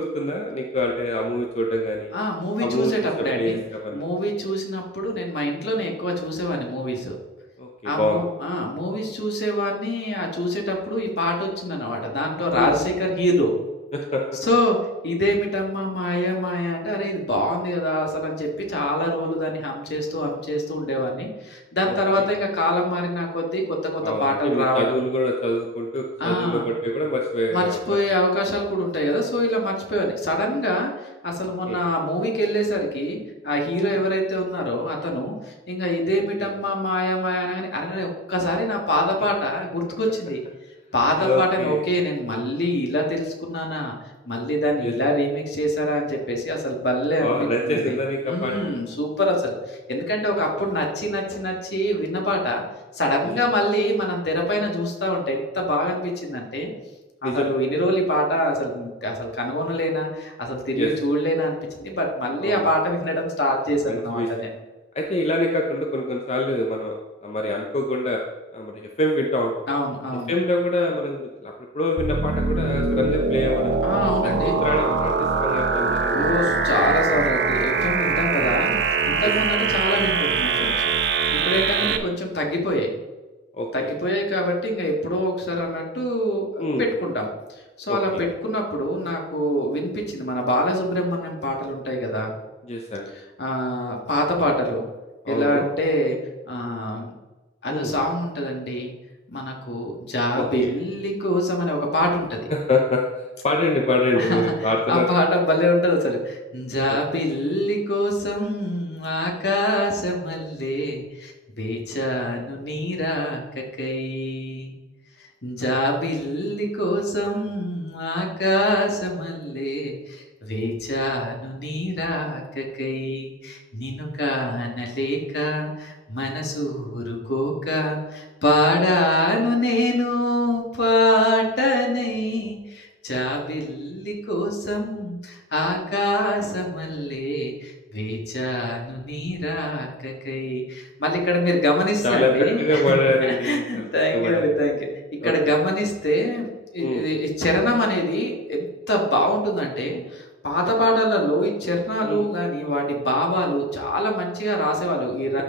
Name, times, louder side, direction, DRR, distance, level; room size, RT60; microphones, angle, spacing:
voice 1, 0.0-2.1 2.6-4.0 7.6-8.2 12.5-12.8 13.9-14.2 21.9-22.3 24.0-27.8 31.7-31.8 33.8-34.0 36.4-36.5 41.2-41.8 44.8-44.9 47.2-48.7 53.2-53.4 57.2-57.5 60.7-60.9 62.4-62.7 63.9-64.3 64.9-66.9 67.2-68.2 68.5-69.5 70.3-73.8 74.2-74.3 74.6-76.3 78.5-78.6 79.2-79.3 81.7-82.0 83.5-83.9 86.6-86.9 87.9-88.2 92.6-93.1 95.2-95.7 97.7-97.9 100.4-100.7 102.5-103.0 103.4-105.1 106.9-107.0 142.0-142.3 142.6-143.9 144.1-144.4 145.2-145.5 146.8-147.1 152.0-152.2, left 1 dB, 35° left, 1 dB, 0.7 m, -25 dB
voice 2, 2.1-3.6 3.9-7.1 7.8-13.5 14.4-14.8 15.0-25.0 26.2-26.7 27.5-30.9 31.2-40.4 40.9-44.0 44.3-47.4 47.6-48.0 48.2-52.6 52.9-56.7 57.2-64.5 69.7-70.3 73.8-74.6 76.1-78.7 79.1-80.8 81.3-82.9 83.7-87.3 87.8-92.3 93.4-94.8 95.3-96.2 96.5-97.1 97.6-98.9 99.3-102.4 104.1-104.5 104.9-111.3 111.6-114.8 115.4-142.8 143.3-144.9 145.2-155.4, equal, 70° left, 1 dB, 1.9 m, -24 dB
sound 1, 72.0-82.0, right 4 dB, 75° right, 0.8 m, -23 dB
13.0 x 4.9 x 3.8 m, 1.2 s
head